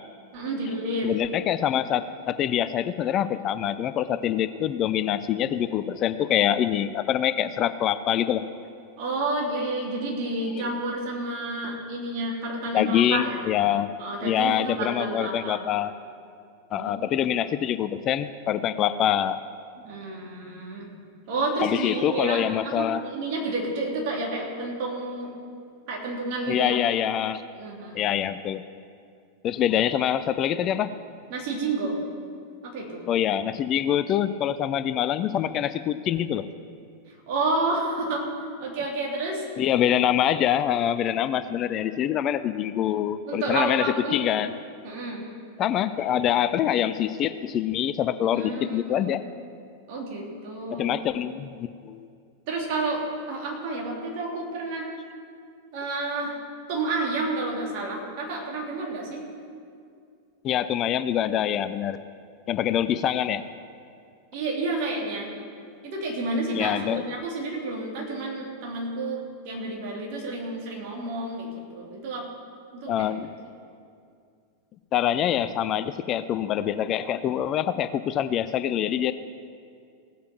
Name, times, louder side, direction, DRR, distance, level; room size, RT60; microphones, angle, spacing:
voice 1, 0.3-1.1 9.0-13.5 14.0-15.6 16.7-16.9 19.8-20.9 21.3-25.3 25.9-26.8 27.5-28.0 31.3-31.9 32.6-33.0 37.3-38.3 38.6-39.4 43.3-44.2 44.8-45.3 48.3-49.1 49.9-51.0 52.5-53.0 53.3-54.9 55.7-56.4 56.7-59.2 64.3-65.3 65.8-69.2 69.4-72.3 72.7-73.1, right 2 dB, 45° right, -2 dB, 3.2 m, -30 dB
voice 2, 1.0-8.4 10.6-10.7 12.7-13.9 14.2-15.9 16.7-19.4 21.6-23.0 26.5-27.4 27.9-28.6 29.4-30.9 33.1-36.5 39.6-44.5 45.6-49.2 50.7-52.1 60.4-62.0 62.5-63.4 66.5-67.0 72.9-73.3 74.9-79.1, left 10 dB, 35° left, 13 dB, 0.4 m, -25 dB
17.0 x 8.2 x 6.0 m, 2.3 s
figure-of-eight pair, 90°, 0 cm